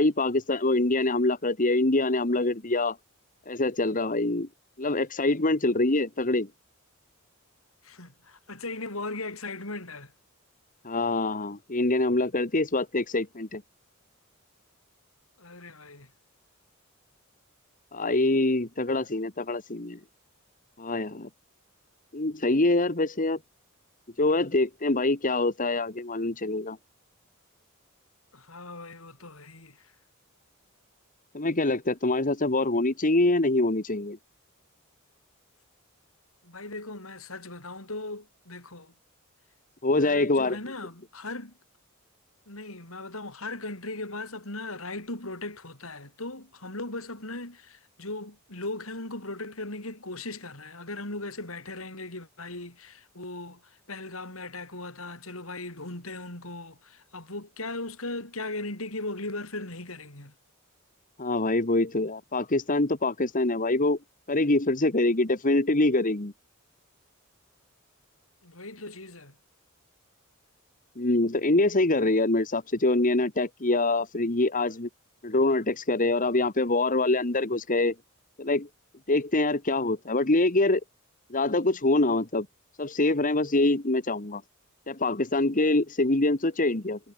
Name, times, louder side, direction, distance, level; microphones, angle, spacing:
voice 1, 0.0-3.0 3.5-4.5 4.8-6.5 10.8-13.6 17.9-20.0 20.8-21.3 22.1-23.4 24.2-26.8 31.3-34.2 39.8-40.6 61.2-64.0 64.3-66.3 71.0-74.9 75.2-78.0 78.4-78.7 79.1-80.8 81.3-82.5 82.8-84.4 84.9-87.0, left 2 dB, 40° left, 1.7 m, -25 dB
voice 2, 7.8-10.1 15.4-16.1 28.3-29.9 36.4-38.9 39.9-41.5 42.5-60.3 68.4-69.3, left 2 dB, 70° left, 7.1 m, -38 dB
head